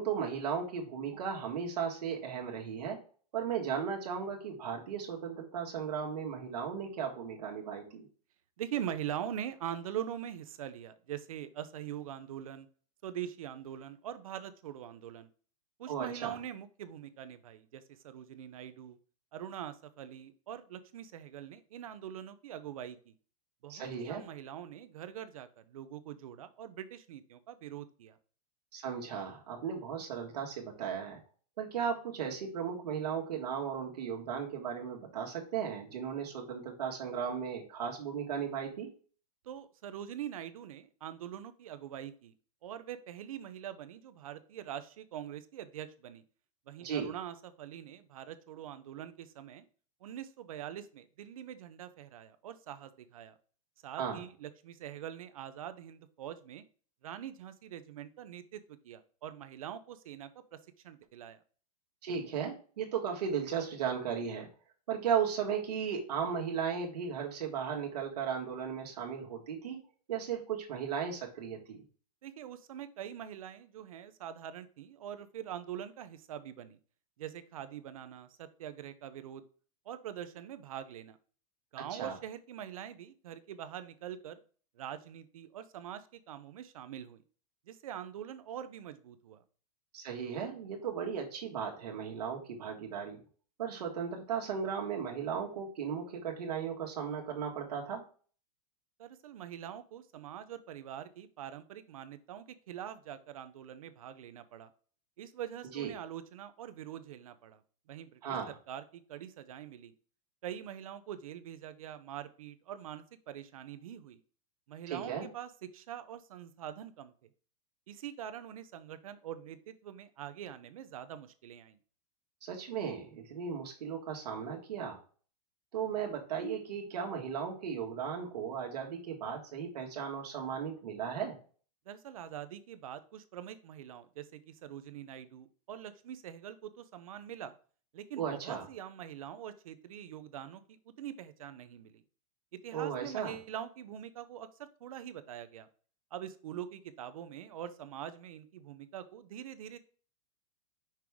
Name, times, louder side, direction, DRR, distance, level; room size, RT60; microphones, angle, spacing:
voice 1, 0.0-3.0 3.3-8.0 15.9-16.3 23.7-24.2 28.7-31.2 31.6-38.9 46.8-47.1 53.9-54.2 62.0-64.5 64.9-69.8 70.1-71.8 81.8-82.1 89.9-93.2 93.6-98.0 105.7-105.9 108.2-108.5 114.9-115.3 122.4-125.0 125.7-131.4 138.2-138.6 142.7-143.4, right 7 dB, 80° right, 0 dB, 1.6 m, -36 dB
voice 2, 8.6-12.7 13.0-15.3 15.8-19.0 19.3-23.1 23.6-28.2 39.4-42.3 42.6-46.2 46.7-49.6 50.0-53.4 53.8-56.6 57.0-60.6 60.8-61.4 72.2-76.8 77.2-79.4 79.9-81.2 81.7-84.4 84.7-87.2 87.7-89.4 99.0-104.7 105.2-107.6 107.9-108.2 108.7-109.9 110.4-114.2 114.7-117.1 117.9-121.8 131.9-137.5 137.9-142.0 142.5-145.7 146.1-149.8, right 10 dB, 60° right, 12 dB, 0.7 m, -44 dB
5.8 x 4.7 x 3.5 m, 0.41 s
supercardioid pair, 180°, 20 cm